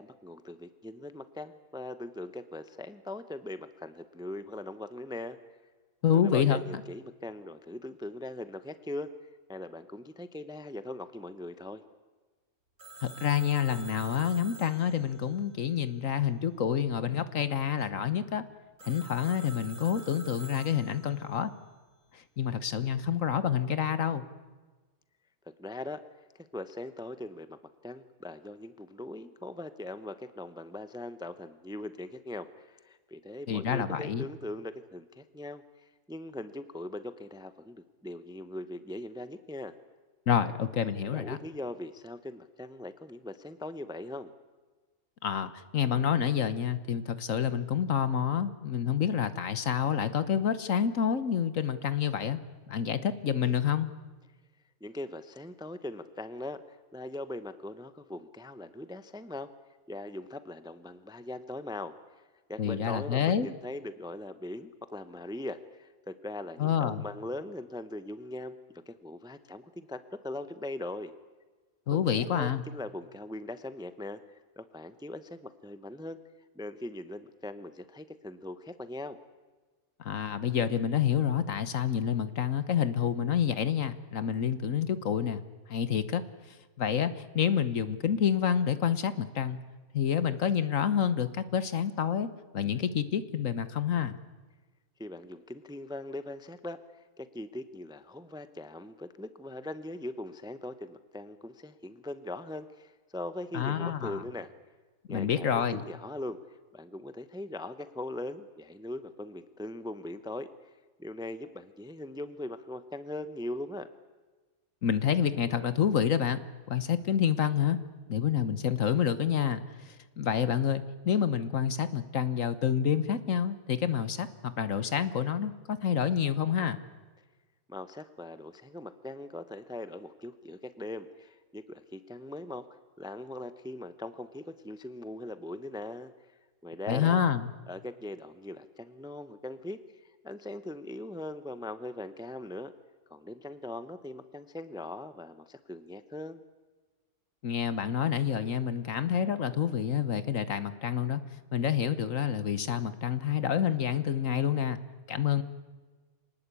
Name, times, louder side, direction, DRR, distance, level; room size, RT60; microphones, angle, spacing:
voice 1, 0.0-5.4 6.1-11.8 25.6-26.3 26.5-39.7 41.1-44.3 54.8-59.5 59.9-61.9 62.5-71.1 71.9-76.2 76.5-79.2 95.0-96.8 97.2-104.5 105.1-110.7 111.0-113.9 127.7-132.7 133.0-137.2 137.7-142.7 143.1-146.4, left 1 dB, 5° right, 12 dB, 0.7 m, -41 dB
voice 2, 6.0-6.6 13.0-18.4 18.8-21.5 22.1-24.2 33.5-34.3 40.3-41.4 45.2-52.4 52.7-53.9 62.6-63.5 66.6-67.1 71.9-72.6 80.0-85.4 85.7-86.2 86.5-89.6 89.9-92.3 92.5-94.2 103.5-104.2 105.1-105.8 114.8-117.8 118.1-126.8 136.9-137.5 147.4-151.2 151.5-154.8 155.1-155.4, left 8 dB, 60° left, 13 dB, 1.4 m, -28 dB
Telephone, 12.8-16.4 18.8-21.3, right 2 dB, 75° right, 3.9 m, -49 dB
26.5 x 19.5 x 8.4 m, 1.3 s
omnidirectional pair, 1.6 m